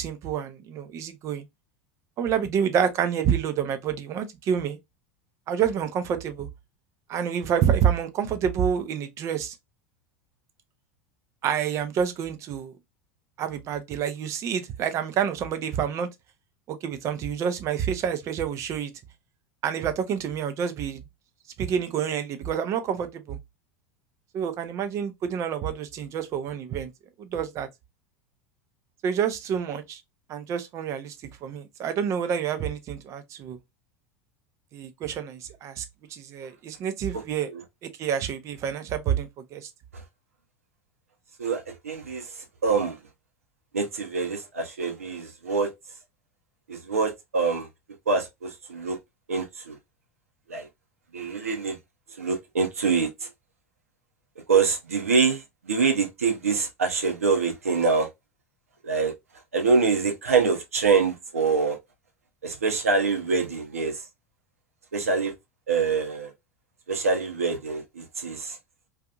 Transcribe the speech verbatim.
simple and you know easy going. What will I be doing with that kind heavy load on my body? You want to kill me? I'll just be uncomfortable. And if I if I'm uncomfortable in a dress, I am just going to have a bad day. Like you see it, like I'm kind of somebody. If I'm not okay with something, you just my facial expression will show it. And if you're talking to me, I'll just be speaking incoherently because I'm not comfortable. So you can imagine putting all of all those things just for one event. Who does that? So it's just too much and just unrealistic for me. So I don't know whether you have anything to add to the question I s- asked, which is uh, is native wear, aka should be a financial burden for guests? So I think this um native uh, this Ashwebi is what is what um people are supposed to look into. Like they really need to look into it because the way the way they take this Ashwebi of a thing now, like I don't know, is a kind of trend for especially wedding, yes, especially uh especially wedding. It is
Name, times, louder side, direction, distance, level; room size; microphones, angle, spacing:
voice 1, 0.0-1.4 2.2-4.8 5.5-6.5 7.1-9.6 11.4-12.7 13.4-16.1 16.7-18.9 19.6-21.0 21.6-23.4 24.3-26.9 27.2-27.7 29.0-30.0 30.3-31.1 31.4-33.6 34.7-35.8 36.1-37.5 37.8-39.7, right 8 dB, 40° right, 0.6 m, -28 dB
voice 2, 41.4-42.3 42.6-43.0 43.7-45.7 46.7-47.7 48.1-49.0 49.3-49.8 50.5-50.7 51.1-51.8 52.2-53.3 54.5-58.1 58.8-59.1 59.5-61.8 62.4-64.0 64.9-65.3 65.7-66.3 66.9-68.5, right 4 dB, 85° right, 0.7 m, -25 dB
2.6 x 2.4 x 2.3 m
hypercardioid pair, 85°, 8 cm